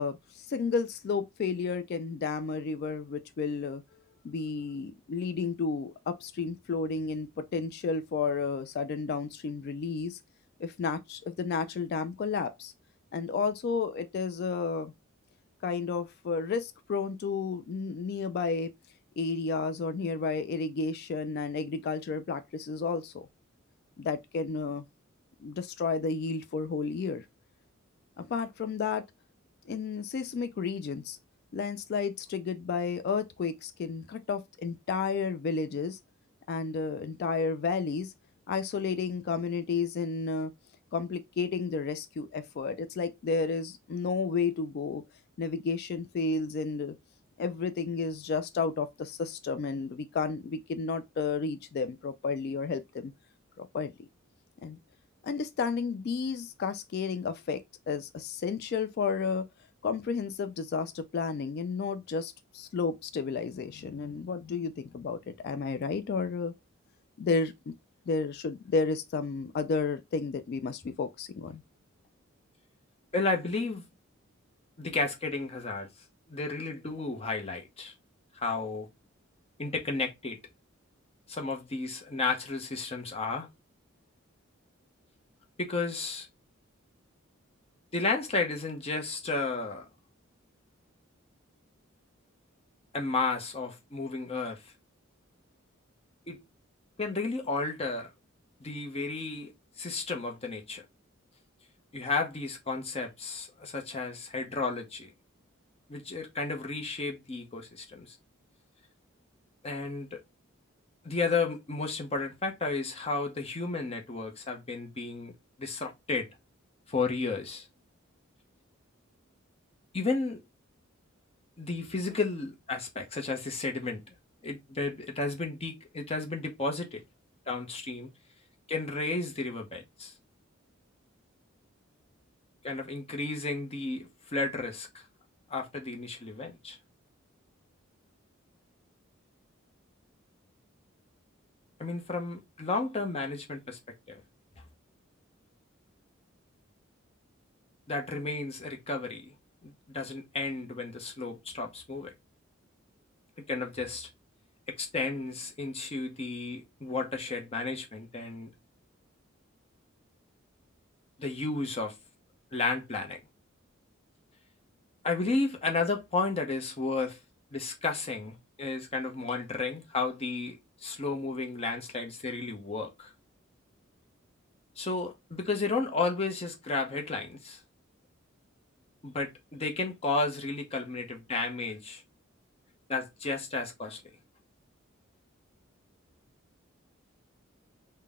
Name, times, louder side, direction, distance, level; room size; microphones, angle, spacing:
voice 1, 0.0-3.8 4.2-10.2 10.6-12.7 13.1-14.9 15.6-18.7 19.2-23.3 24.0-24.8 25.4-27.2 28.2-29.0 29.7-31.2 31.5-36.0 36.5-38.1 38.5-40.5 40.9-45.0 45.4-47.0 47.4-53.1 53.6-53.9 54.6-54.8 55.2-57.6 57.9-59.5 59.8-66.5 67.2-67.7 68.1-71.6, left 5 dB, 50° left, 0.3 m, -32 dB
voice 2, 73.1-73.8 74.8-75.9 76.3-77.9 78.3-78.9 79.6-80.4 81.3-83.5 85.6-86.3 87.9-89.9 92.9-94.6 96.3-96.4 97.0-98.1 98.6-100.8 101.9-105.1 105.9-108.2 109.6-110.2 111.0-115.3 115.6-116.3 116.9-117.7 119.9-120.4 121.6-124.0 124.4-127.0 127.5-128.1 128.7-130.1 132.6-134.9 135.5-136.8 141.8-143.8 144.1-144.2 147.9-149.3 149.6-152.1 153.5-154.1 154.7-158.5 161.2-162.0 162.5-163.2 165.0-167.2 167.5-173.1 174.8-177.6 179.0-182.0 182.9-184.2, left 3 dB, 30° left, 0.8 m, -33 dB
3.8 x 2.1 x 3.5 m
head